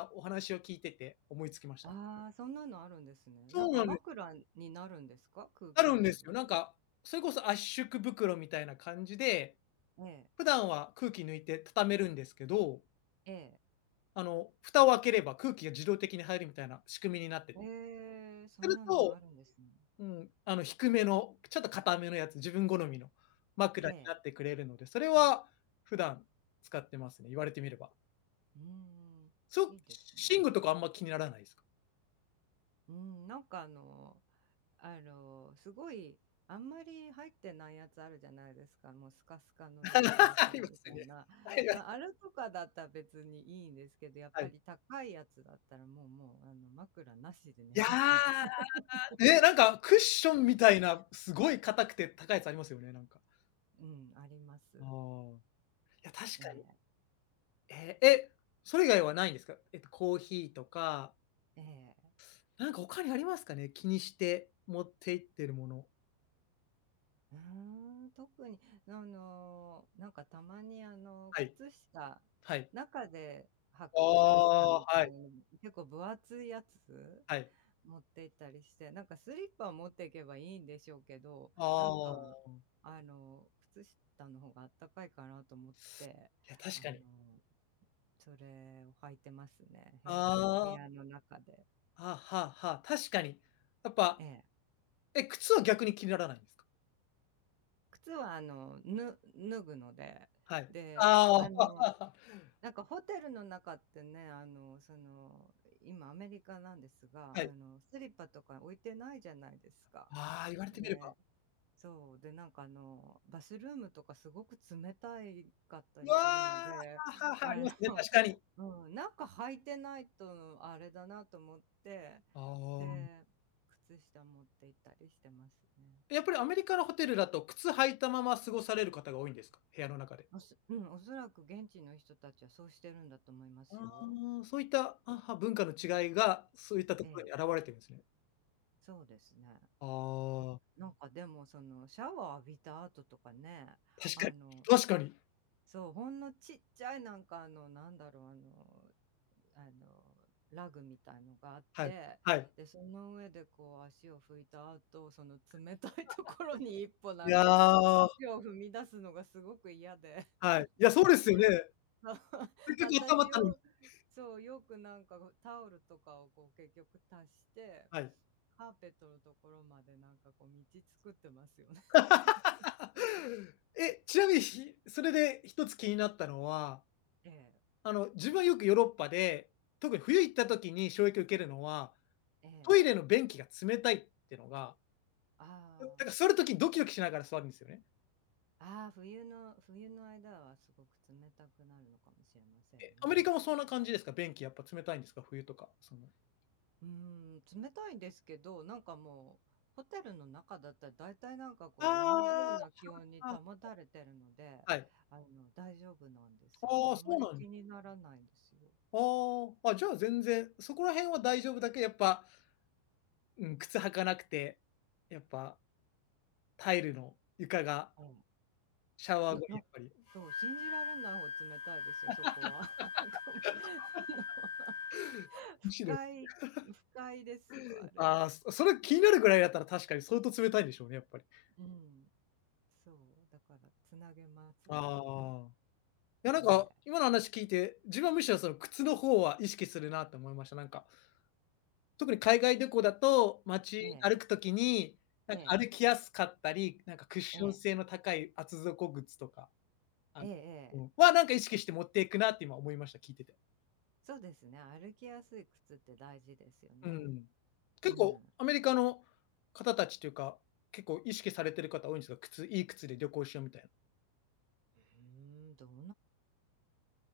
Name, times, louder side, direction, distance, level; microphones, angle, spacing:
voice 1, 0.0-1.8 3.5-4.0 5.8-6.7 7.1-9.5 10.4-12.8 14.2-14.5 14.7-17.4 18.6-19.1 20.0-23.1 23.6-25.5 25.9-26.2 26.7-27.8 29.5-29.7 30.2-31.4 39.8-41.1 41.5-41.8 44.4-44.5 47.8-53.1 54.8-55.4 56.1-56.6 57.7-58.3 58.7-59.4 60.0-61.1 62.6-65.8 71.3-71.5 72.5-72.7 73.9-75.1 77.3-77.5 81.6-82.3 85.9-86.0 86.6-87.0 90.1-90.8 92.0-93.3 93.8-94.2 95.2-96.4 100.5-100.7 101.0-102.5 107.4-107.5 110.1-111.1 116.0-118.3 122.4-123.1 126.1-129.5 129.8-130.1 133.7-138.0 139.8-140.6 144.0-144.3 144.7-145.1 151.8-151.9 152.3-152.4 157.3-158.1 160.4-161.7 162.8-163.5 167.9-168.1 171.9-173.5 173.8-176.8 177.9-179.4 179.8-181.9 182.6-184.0 184.4-184.7 185.8-187.8 192.8-195.1 195.3-195.4 195.9-196.0 201.8-202.7 203.2-203.4 204.7-204.8 206.6-207.4 208.9-212.2 213.4-214.5 215.1-215.5 216.6-217.1 217.4-217.9 219.0-219.5 222.1-222.5 223.4-223.5 224.0-224.1 224.9-225.3 225.6-226.0 227.6-231.0 234.7-235.5 236.2-240.8 242.0-244.9 245.3-249.5 250.2-250.3 250.7-252.9 256.8-257.3 257.8-259.0 259.6-260.4 260.7-263.5, left 21 dB, 85° left, 3.0 m, -31 dB
voice 2, 1.8-6.2 10.0-10.3 13.3-13.6 17.6-19.8 23.8-24.1 28.6-29.3 29.7-29.8 30.1-30.3 32.9-34.2 34.8-36.2 36.5-49.2 53.8-54.9 56.4-56.8 61.6-62.1 67.3-72.2 72.7-73.5 73.7-74.1 74.3-77.2 77.5-82.3 82.8-83.5 83.8-83.9 84.2-85.7 86.0-87.4 88.2-91.6 94.2-94.4 98.0-101.0 101.4-101.9 102.6-105.5 105.8-111.1 111.8-118.3 118.6-122.2 122.8-123.3 123.9-125.5 125.8-126.0 130.3-134.2 137.0-137.3 138.8-139.6 140.8-144.6 145.7-148.9 149.6-150.3 150.5-152.2 152.6-160.3 160.6-160.7 161.2-161.6 162.0-166.9 167.1-167.3 167.6-167.9 168.6-172.0 177.2-177.5 182.4-182.7 185.4-186.1 188.6-193.1 196.8-199.4 199.8-204.7 205.1-208.7 218.0-218.2 219.3-219.6 220.1-224.8 225.3-226.3 226.6-228.2 231.6-232.1 232.9-235.3 236.4-236.6 243.8-244.1 245.3-245.6 247.3-247.6 250.2-250.8 254.1-257.2 257.8-258.2 264.8-265.9, right 8 dB, 80° right, 6.1 m, -49 dB
Wind instrument woodwind instrument, 220.1-225.4, left 6 dB, 65° left, 7.5 m, -41 dB
omnidirectional pair, 5.3 m